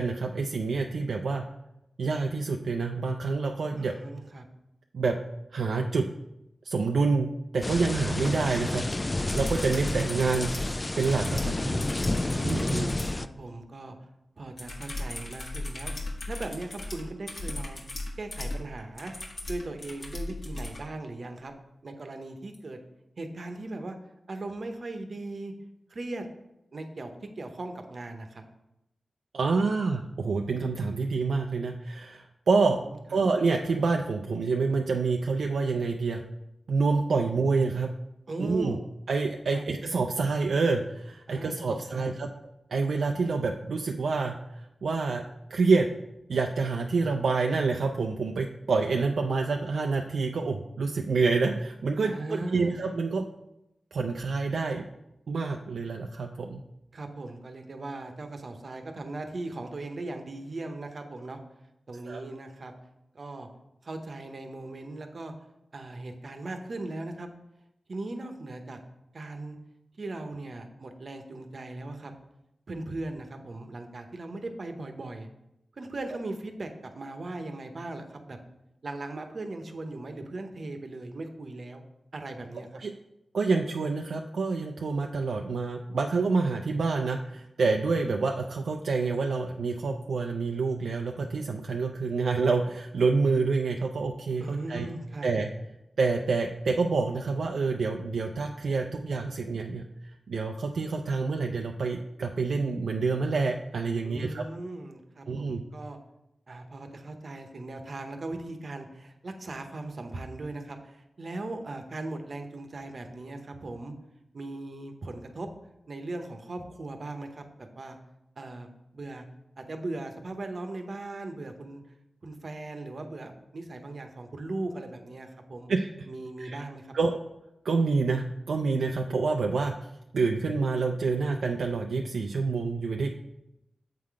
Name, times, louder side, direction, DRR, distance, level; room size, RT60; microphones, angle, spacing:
voice 1, 0.0-1.4 2.0-4.0 4.9-5.2 5.5-6.1 6.6-10.5 11.0-11.8 12.4-12.9 29.3-32.8 33.1-36.2 36.7-37.9 38.4-38.8 39.1-42.3 42.7-45.2 45.5-45.9 46.3-53.2 53.9-54.9 55.3-56.6 62.1-62.2 82.8-82.9 83.3-94.9 95.2-95.5 96.0-99.8 100.3-104.4 105.3-105.6 125.7-125.9 126.4-126.6 126.9-127.2 127.6-129.7 130.1-133.1, right 4 dB, 85° right, 3 dB, 0.4 m, -27 dB
voice 2, 3.8-4.4 12.2-14.0 14.4-17.8 18.2-19.1 19.5-21.5 21.8-22.8 23.2-24.0 24.3-25.5 25.9-26.3 26.7-28.4 32.8-33.2 37.2-37.3 38.3-38.8 39.5-39.6 41.3-42.2 52.0-52.9 56.9-61.4 61.9-62.7 63.1-63.5 63.8-65.3 65.7-67.3 67.9-68.8 69.1-69.6 70.0-72.1 72.7-75.3 75.7-78.4 78.8-81.8 82.1-82.7 94.4-95.3 104.0-106.0 106.5-113.9 114.3-115.5 115.9-118.0 118.4-119.2 119.6-121.8 122.2-125.7 126.1-126.9, right 2 dB, 65° right, 6 dB, 0.9 m, -38 dB
sound 1, 7.6-13.3, left 2 dB, 35° left, 0.3 m, -30 dB
sound 2, 9.2-13.2 14.6-20.8 22.5-22.6, left 2 dB, 65° left, 1.5 m, -37 dB
7.4 x 3.8 x 4.7 m, 0.87 s
cardioid pair, 40°, 0 cm